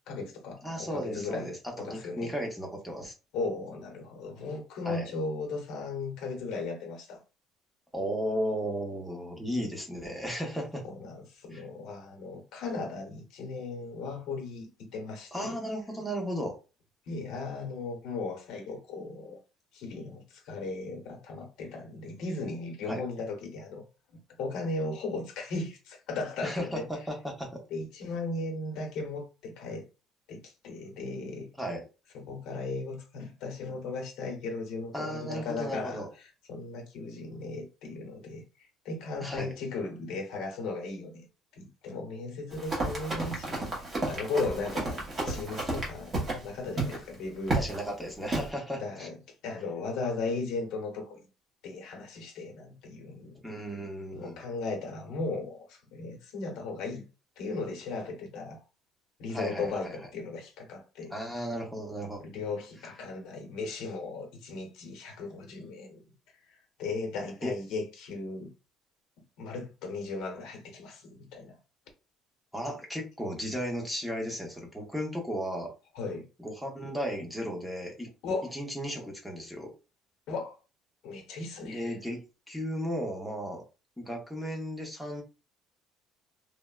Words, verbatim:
かげつとか、あ、そうです。ぐらいです。あとにかげつ残ってます。おお、なるほど。僕もちょうどさんかげつぐらいやってました。おー、いいですね。そうなんですよ。あの、カナダにいちねんワーホリいてまして。ああ、なるほど、なるほど。で、あの、もう最後こう、日々の疲れが溜まってたんで、ディズニーに旅行に行った時に、はい、あの、お金をほぼ使い果たしたんで、で、いちまんえんだけ持って帰ってきて、で、はい、そこから英語使った仕事がしたいけど、地元になかなかそんな求人ねっていうので、で、関西地区で探すのがいいよねって言っても、面接で頼んだし、あの頃なんか、新聞とかなかったじゃないですか、ウェブ。確かになかったですね。だあのわざわざエージェントのとこ行って話してなんていうのを考えたら、もうそれ住んじゃった方がいいっていうので調べてたら、リゾートバンクっていうのが引っかかって、ああ、なるほど、なるほど。寮費かかんない、飯もいちにちひゃくごじゅうえんで、だいたい月給まるっとにじゅうまんぐらい入ってきますみたいな。あら、結構時代の違いですね。それ僕のとこは、はい。ご飯代ゼロでいちにちに食つくんですよ。うわ、めっちゃいいっすね。で、月給も、まあ、額面でさん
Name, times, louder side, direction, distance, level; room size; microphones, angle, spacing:
voice 1, 0.1-1.5 1.8-2.3 3.3-7.2 10.9-15.5 17.1-19.4 19.7-23.9 24.4-26.9 27.7-29.8 30.3-31.5 32.1-36.0 36.5-38.4 38.8-41.3 41.5-47.6 48.8-49.1 49.4-51.3 51.6-53.4 54.1-57.1 57.4-58.6 59.2-61.1 62.2-66.0 66.5-68.5 69.4-71.5 75.9-76.3 78.2-78.5 80.3-80.6 81.0-82.0, left 3 dB, 70° left, 0.8 m, -36 dB
voice 2, 0.6-3.1 4.8-5.1 7.9-10.8 11.5-11.7 15.3-16.6 22.9-23.0 26.4-27.6 31.6-31.8 34.9-36.1 39.2-39.5 47.5-49.1 53.4-54.4 59.3-60.0 61.1-62.2 67.4-67.5 72.5-75.7 76.4-78.1 78.4-79.7 81.6-83.6 84.0-85.2, equal, ahead, 0.7 m, -35 dB
Run, 42.5-46.4 46.8-47.0 47.5-47.8 48.3-48.5, right 2 dB, 20° right, 0.9 m, -32 dB
3.2 x 2.0 x 2.3 m
cardioid pair, 165°, 0 cm